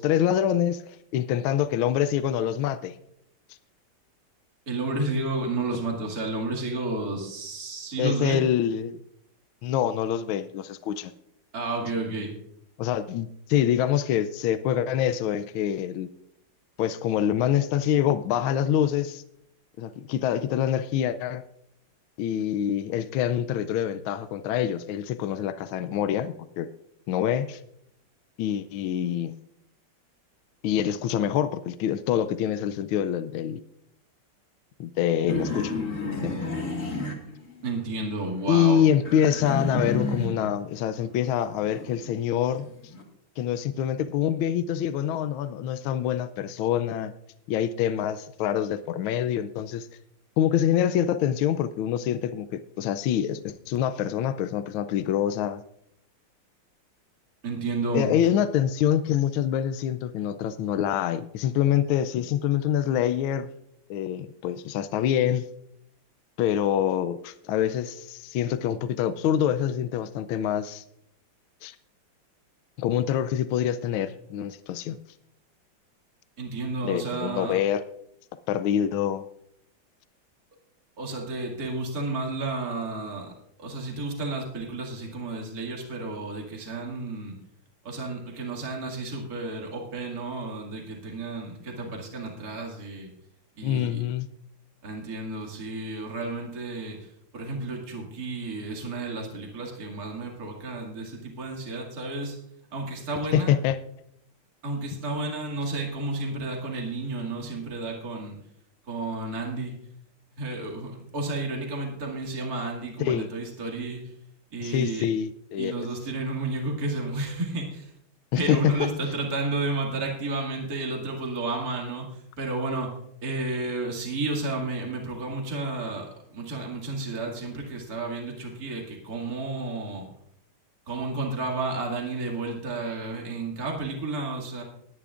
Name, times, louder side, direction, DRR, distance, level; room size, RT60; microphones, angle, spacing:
voice 1, 0.0-3.0 8.0-9.0 9.6-11.1 12.8-16.1 16.8-19.2 19.8-21.4 22.2-26.7 27.1-27.6 28.4-29.4 30.6-33.6 34.8-35.7 36.2-36.3 38.5-42.7 43.4-47.1 47.5-49.9 50.4-55.6 57.9-63.5 63.9-65.5 66.4-70.8 71.6-71.8 72.8-75.0 76.8-77.8 78.5-79.2 93.6-94.3 103.3-103.8 113.0-113.3 114.6-115.9 118.3-118.9, left 10 dB, 80° left, 12 dB, 1.4 m, -25 dB
voice 2, 4.7-8.4 11.5-12.3 37.6-38.9 57.4-58.1 76.4-77.6 81.0-83.3 83.6-87.3 87.8-93.1 93.6-94.0 94.8-102.4 102.7-103.5 104.6-108.4 108.9-109.7 110.4-114.0 114.5-115.1 115.6-117.9 118.3-122.1 122.4-122.9 123.2-130.1 130.9-134.6, right 2 dB, 45° right, 0 dB, 2.6 m, -31 dB
sound 1, 35.3-37.9 38.3-40.5 41.0-43.0, left 3 dB, 40° left, 2.1 m, -31 dB
20.5 x 10.5 x 2.5 m, 0.73 s
omnidirectional pair, 2.3 m